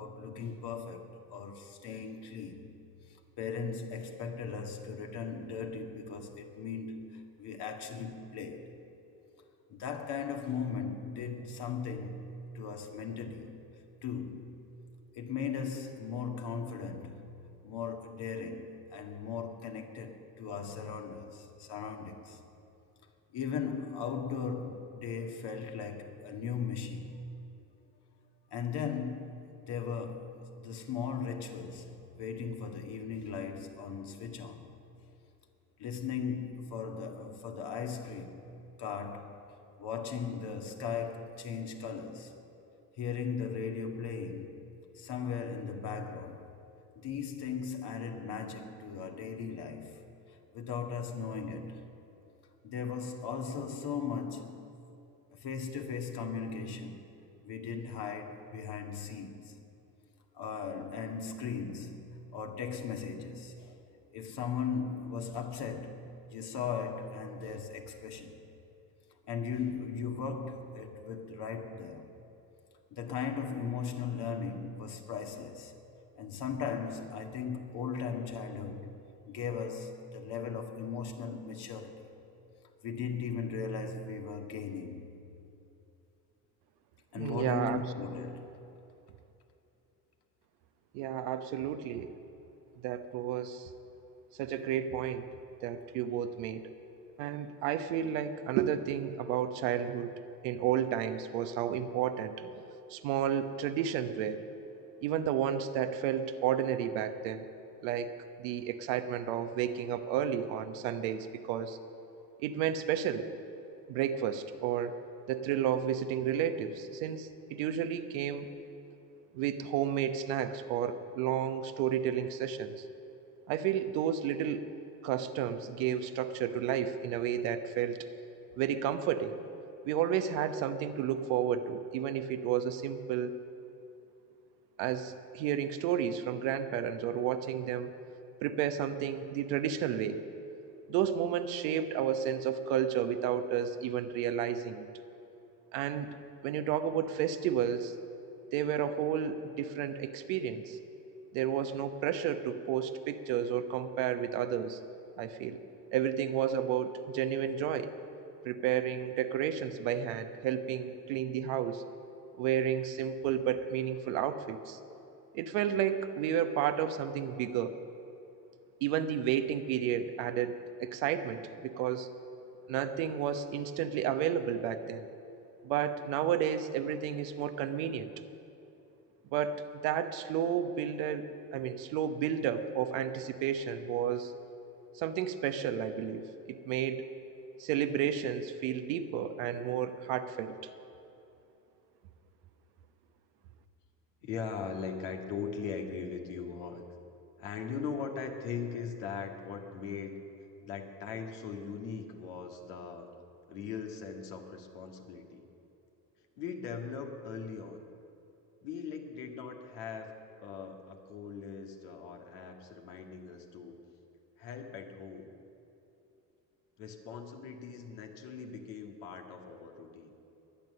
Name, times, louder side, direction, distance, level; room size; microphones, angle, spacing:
voice 1, 0.0-2.8 3.4-8.7 9.7-12.2 12.5-13.6 14.0-14.6 15.2-17.3 17.6-22.4 23.3-27.1 28.5-34.7 35.8-38.4 38.8-39.3 39.8-42.3 43.0-44.6 45.0-46.5 47.0-50.0 50.5-51.8 52.6-54.6 55.3-57.0 57.5-59.6 60.3-63.8 64.1-68.3 69.3-72.1 72.9-75.7 76.2-78.9 79.3-82.1 82.8-85.1 87.1-88.5, left 6 dB, 50° left, 2.0 m, -38 dB
voice 2, 87.1-87.9 90.9-92.1 92.8-93.7 94.4-95.2 95.6-96.7 97.2-100.1 100.4-102.5 102.9-104.4 105.0-107.5 107.8-108.1 108.4-111.8 112.4-113.3 113.9-115.0 115.3-118.5 119.3-122.9 123.5-124.7 125.0-128.1 128.6-129.4 129.8-133.4 134.8-137.9 138.4-140.3 140.9-144.9 145.7-146.2 146.4-147.9 148.5-150.8 151.3-154.8 155.2-155.6 155.9-157.9 158.4-161.8 162.4-164.8 165.3-167.8 168.8-172.1 172.7-175.1 175.6-178.1 179.3-184.3 184.9-187.1 187.6-190.5, right 9 dB, 65° right, 1.1 m, -32 dB
voice 3, 194.2-196.9 197.4-200.2 200.6-203.1 203.5-205.4 206.4-207.9 208.6-210.1 210.4-213.8 214.4-215.3 216.8-220.1, left 6 dB, 70° left, 2.0 m, -40 dB
22.5 x 9.3 x 6.6 m
hypercardioid pair, 60°, 50 cm